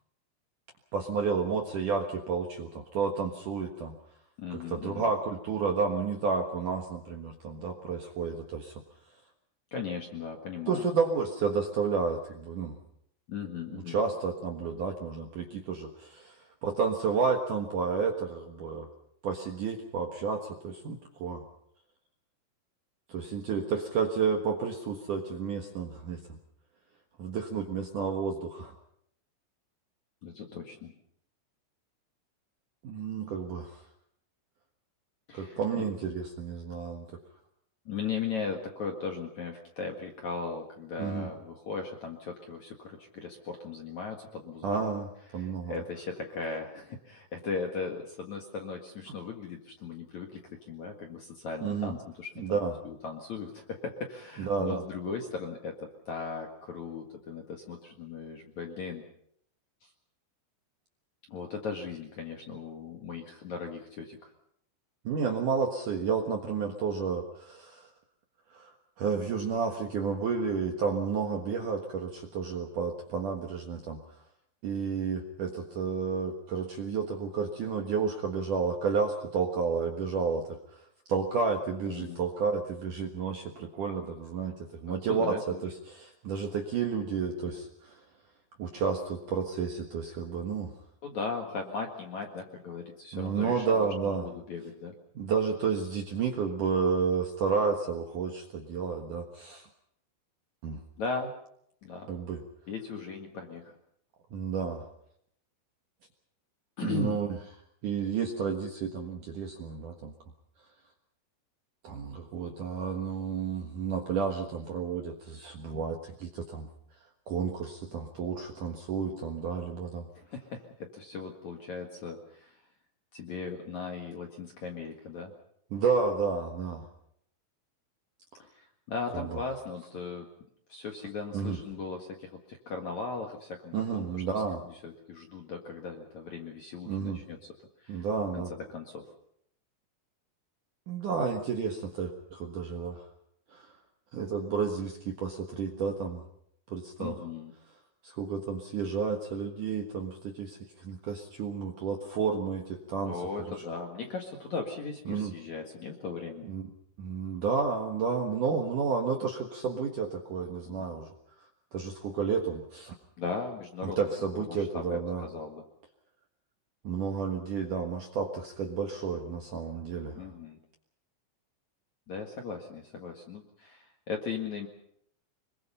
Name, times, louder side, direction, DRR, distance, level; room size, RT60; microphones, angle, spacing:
voice 1, 0.9-4.0 4.5-8.8 10.7-12.8 13.7-18.9 19.2-21.4 23.1-26.4 27.2-28.7 32.8-33.8 35.3-37.2 41.0-41.3 44.6-45.8 51.6-51.9 52.4-52.7 54.4-54.8 65.0-67.9 68.5-74.0 74.6-88.0 88.6-90.7 93.1-94.3 95.2-99.7 100.6-100.8 102.1-102.4 104.3-104.9 106.8-107.3 107.8-110.1 111.8-116.7 117.3-120.1 125.7-126.9 129.1-129.4 131.3-131.6 133.7-134.6 136.9-137.2 137.9-138.5 140.9-143.0 143.5-143.7 144.1-146.2 146.7-147.2 148.0-153.2 155.1-155.3 156.5-156.7 157.0-161.1 161.7-162.9 163.8-165.2 166.8-170.2, right 5 dB, 60° right, 3 dB, 2.2 m, -31 dB
voice 2, 4.4-5.1 9.7-10.8 13.3-14.0 30.2-31.0 35.3-35.9 37.9-44.7 45.3-50.4 50.7-59.1 59.8-59.9 61.3-64.3 81.9-82.2 84.9-85.6 91.0-94.9 101.0-101.3 101.8-102.1 102.7-103.8 106.8-107.3 120.1-122.6 123.1-125.3 128.4-130.3 130.7-134.2 134.6-137.4 137.8-138.1 138.3-139.1 147.0-147.5 153.1-156.5 160.7-160.8 163.2-165.6 170.1-170.6 172.1-174.7, left 5 dB, 55° left, 2 dB, 2.3 m, -38 dB
26.5 x 22.5 x 5.6 m, 0.71 s
omnidirectional pair, 5.7 m